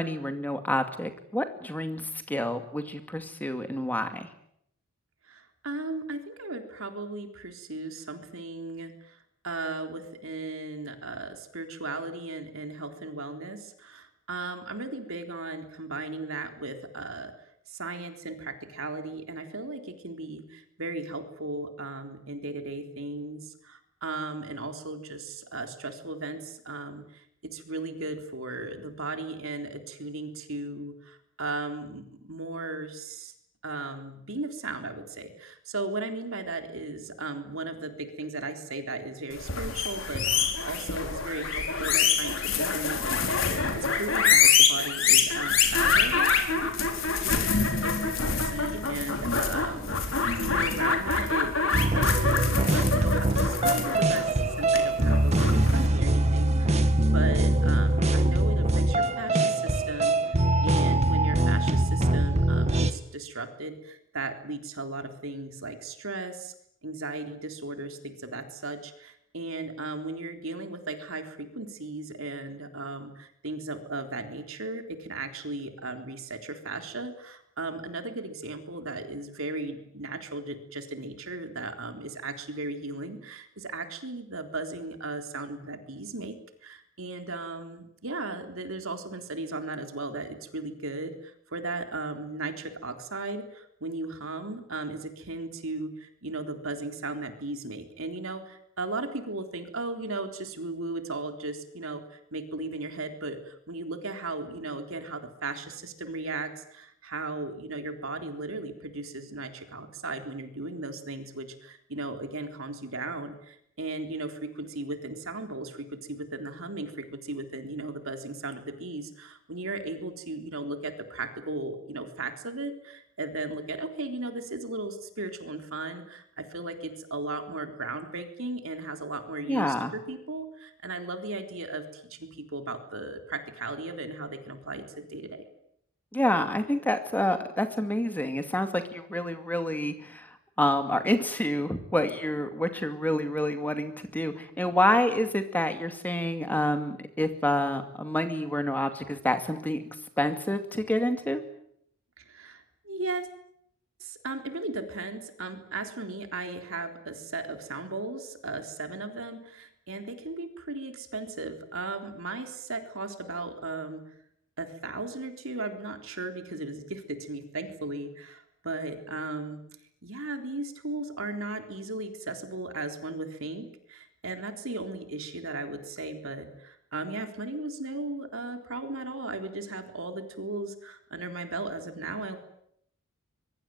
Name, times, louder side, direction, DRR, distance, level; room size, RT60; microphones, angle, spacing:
voice 1, 0.0-4.3 129.5-129.9 136.1-149.8 150.2-151.4, left 1 dB, 10° left, 8 dB, 2.3 m, -28 dB
voice 2, 5.3-9.2 9.4-17.3 17.7-33.3 33.6-66.5 66.8-135.5 152.2-153.3 154.0-164.1 164.6-169.6 170.0-182.4, right 2 dB, 75° right, 7 dB, 3.7 m, -36 dB
sound 1, 39.4-55.9, left 6 dB, 70° left, 4.4 m, -26 dB
sound 2, 51.7-62.9, right 1 dB, 30° right, 1.5 m, -23 dB
25.0 x 23.0 x 9.3 m, 0.72 s
head